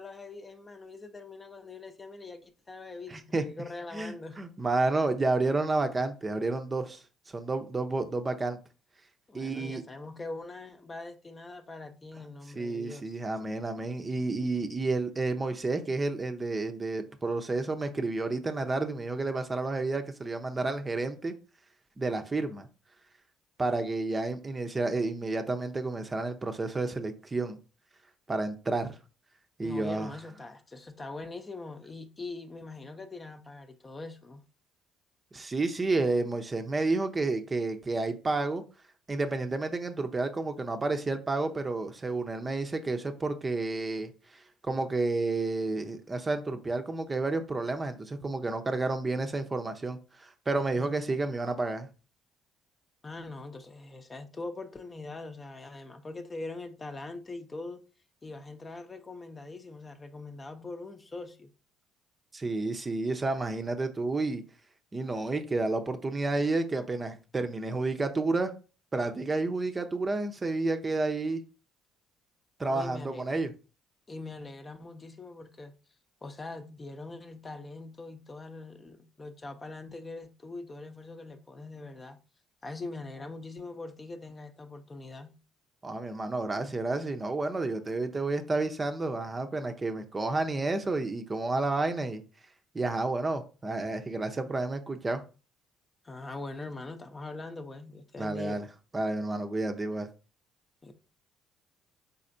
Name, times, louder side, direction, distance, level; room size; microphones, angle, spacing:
voice 1, 0.0-4.4 9.3-13.2 29.6-34.4 50.8-51.3 53.0-57.8 58.2-61.5 72.7-73.3 74.1-75.7 76.2-82.2 82.6-85.4 96.0-98.6 100.8-100.9, left 3 dB, 30° left, 0.7 m, -42 dB
voice 2, 3.1-3.4 3.9-7.0 7.3-8.6 9.3-9.8 12.6-21.3 22.0-22.7 23.6-27.6 28.3-29.0 29.6-30.1 35.3-38.6 39.1-51.9 62.3-64.4 64.9-68.5 68.9-71.4 72.6-73.5 85.8-92.2 92.7-95.2 98.2-98.7 98.9-100.1, right 3 dB, 30° right, 0.7 m, -30 dB
4.2 x 4.1 x 2.6 m
hypercardioid pair, 55°, 0 cm